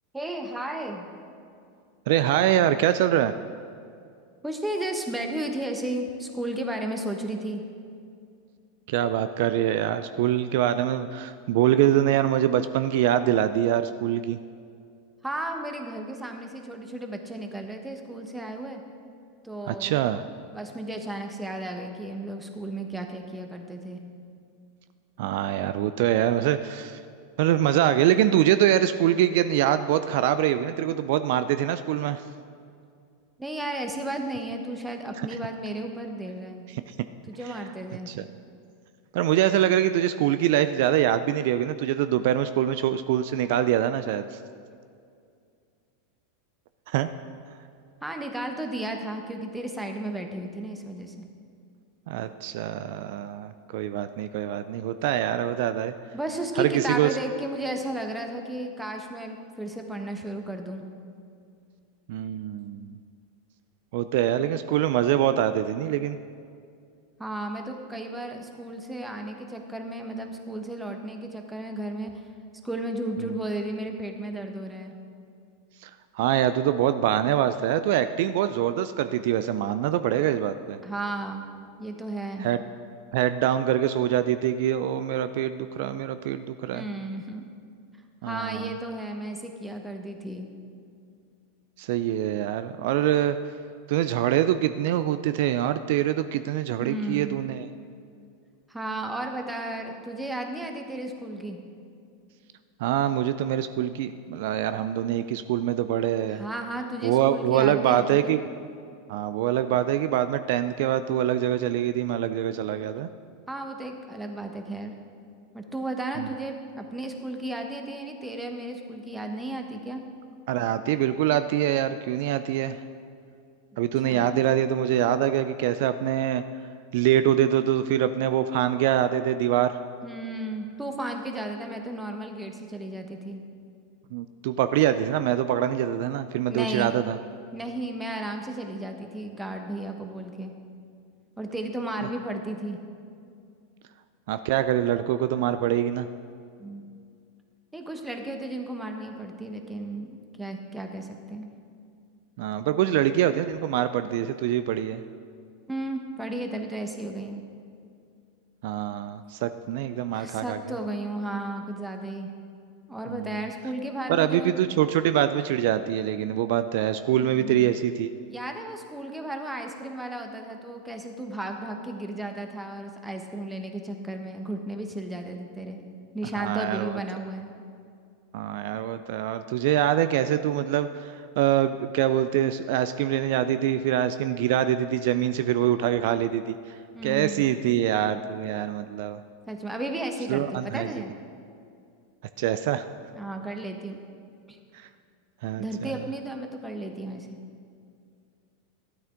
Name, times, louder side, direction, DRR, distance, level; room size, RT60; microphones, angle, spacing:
voice 1, 0.1-1.1 4.4-7.6 15.2-18.8 19.4-20.0 20.5-24.0 33.4-36.7 37.3-38.1 48.0-51.3 56.1-60.9 67.2-72.1 72.6-75.0 80.8-81.5 81.8-82.5 86.7-87.4 88.2-90.5 96.8-97.4 98.7-101.6 106.4-108.3 113.5-114.9 115.5-120.0 124.0-124.3 130.0-133.4 136.5-137.0 137.5-140.5 141.4-142.8 146.6-147.0 147.7-151.5 155.7-157.4 160.1-162.3 162.9-164.5 167.2-167.7 168.3-175.8 176.1-177.5 186.9-187.4 189.5-191.1 193.2-194.0 194.5-194.6 195.6-197.4, right 1 dB, 10° right, 3 dB, 1.2 m, -34 dB
voice 2, 2.1-3.3 8.9-14.4 19.7-20.2 25.2-27.0 27.4-32.2 35.2-35.4 36.7-37.0 37.4-37.5 38.1-38.2 39.1-44.4 46.9-47.1 52.1-55.9 56.6-57.1 62.1-63.0 63.9-66.2 73.2-73.4 75.8-80.8 82.4-82.6 83.1-86.9 88.2-88.7 91.8-93.4 93.9-97.7 102.8-106.4 107.0-108.4 109.1-113.1 116.2-116.3 120.5-122.8 123.8-126.4 126.9-129.8 134.1-137.2 144.3-146.1 152.4-155.0 158.6-160.8 163.1-163.5 164.1-168.1 176.3-177.0 178.3-189.2 190.3-190.9 192.4-192.9 194.7-194.9 195.4-195.9, right 11 dB, 65° right, 11 dB, 0.3 m, -24 dB
13.0 x 8.8 x 3.8 m, 2.3 s
hypercardioid pair, 95°, 0 cm